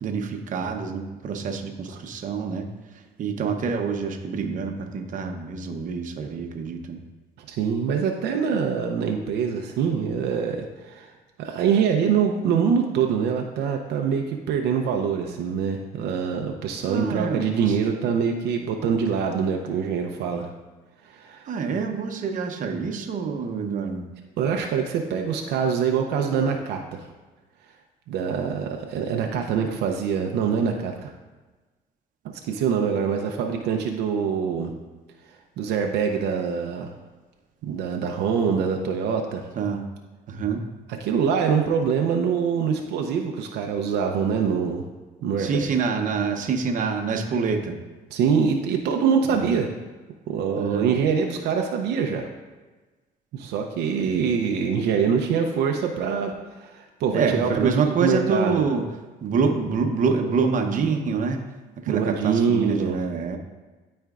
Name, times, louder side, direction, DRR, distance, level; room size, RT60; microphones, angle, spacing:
voice 1, 0.0-2.7 3.2-7.0 16.9-17.8 21.5-24.0 39.6-39.8 40.3-40.6 45.4-47.7 49.3-49.4 50.6-50.9 54.0-54.2 57.1-58.9 59.2-61.4 61.8-63.4, right 5 dB, 50° right, 4 dB, 0.9 m, -26 dB
voice 2, 7.4-11.1 11.4-20.5 21.0-21.5 24.4-27.0 28.1-31.1 32.4-34.7 35.6-36.9 37.6-39.4 40.9-44.8 45.2-45.7 48.1-49.7 50.3-52.3 53.3-58.6 61.9-63.0, right 6 dB, 80° right, 3 dB, 0.7 m, -24 dB
12.5 x 4.4 x 2.5 m, 1.2 s
cardioid pair, 110°, 17 cm